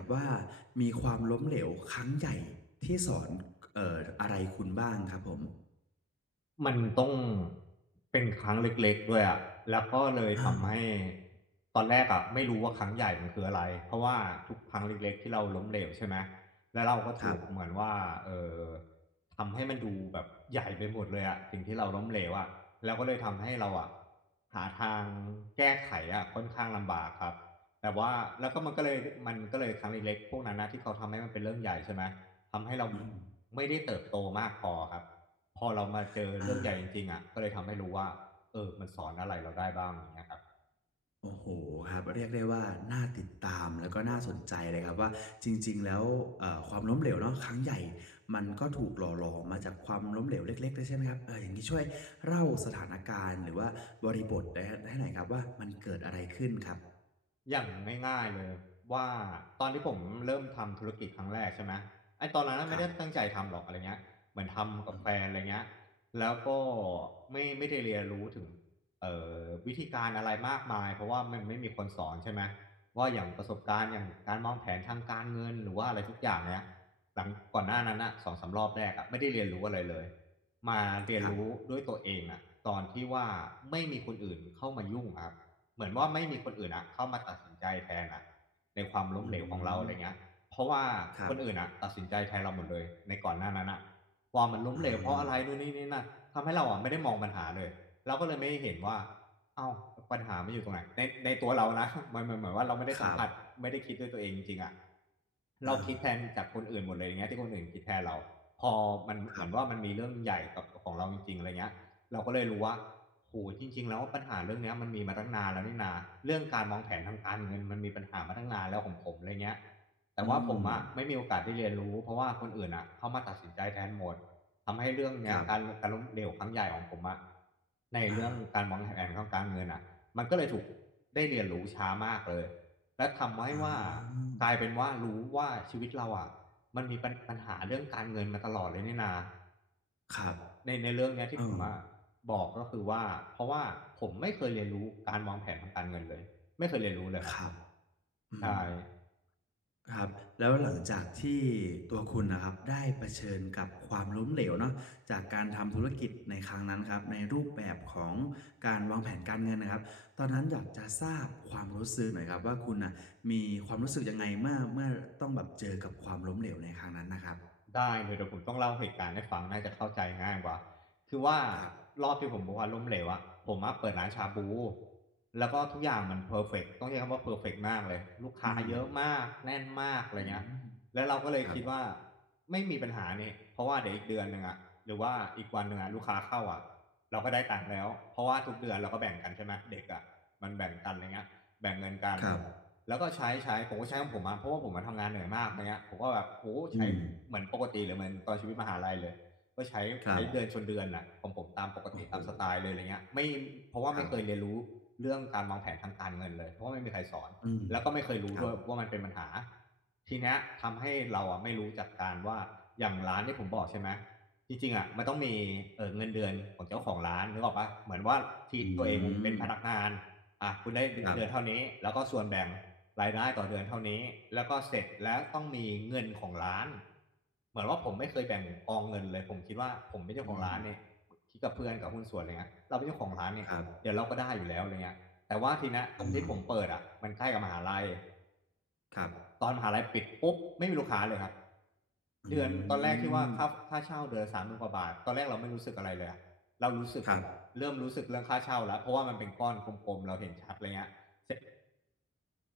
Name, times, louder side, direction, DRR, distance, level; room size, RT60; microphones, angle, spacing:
voice 1, 0.0-2.5 2.8-3.4 3.7-5.5 10.4-10.7 17.2-17.4 32.9-33.2 36.4-36.8 41.2-56.8 62.7-62.8 64.9-65.0 81.2-81.3 89.2-89.9 91.2-91.3 94.8-95.3 102.9-103.2 105.6-105.9 109.3-109.5 120.2-120.8 125.3-125.4 128.1-128.4 133.5-134.4 140.1-140.3 141.4-141.7 147.2-147.5 148.3-148.7 149.8-150.1 150.4-167.3 171.6-171.7 178.5-178.9 180.2-180.7 181.4-181.6 192.2-192.4 196.7-197.1 200.0-200.2 201.9-202.3 203.9-204.1 207.4-207.7 208.4-208.5 218.6-219.5 221.0-221.2 230.2-230.7 233.5-233.6 236.0-236.4 238.9-239.1 242.2-243.4 247.1-247.2, left 2 dB, 70° left, 6 dB, 2.5 m, -36 dB
voice 2, 6.6-7.5 8.1-11.2 11.7-14.4 14.7-16.3 16.7-18.8 19.4-22.5 22.8-23.9 24.5-27.3 27.8-32.1 32.5-33.0 33.5-35.0 35.6-38.1 38.5-40.2 57.5-58.6 58.9-61.8 62.2-64.0 64.4-65.7 66.1-68.6 69.0-72.5 72.9-76.6 77.2-80.1 80.6-82.4 82.6-85.3 85.8-87.4 87.6-88.2 88.8-90.1 90.5-93.8 94.3-96.1 96.3-97.7 98.1-99.1 99.6-99.8 100.1-103.3 103.6-104.7 105.6-108.2 108.6-110.5 110.9-111.7 112.1-112.8 113.3-119.6 120.2-124.2 124.7-127.2 127.9-129.8 130.1-130.6 131.1-132.5 133.0-134.0 134.4-136.3 136.7-139.3 140.7-141.8 142.2-146.2 146.6-147.3 148.4-148.9 167.7-170.6 171.1-171.6 172.0-174.8 175.3-180.4 180.9-182.0 182.5-184.5 184.9-186.6 187.1-190.0 190.4-191.2 191.6-192.3 192.9-196.9 197.3-199.1 199.6-201.7 202.0-204.6 205.0-207.3 207.7-209.4 210.1-212.5 212.8-214.0 214.5-220.0 220.4-222.6 223.0-226.8 227.5-230.8 231.4-233.5 233.8-234.9 235.3-238.0 239.4-241.3 242.3-246.1 246.6-247.1 247.6-250.9, left 2 dB, 20° left, 3 dB, 2.0 m, -36 dB
25.5 x 20.5 x 6.3 m, 0.84 s
head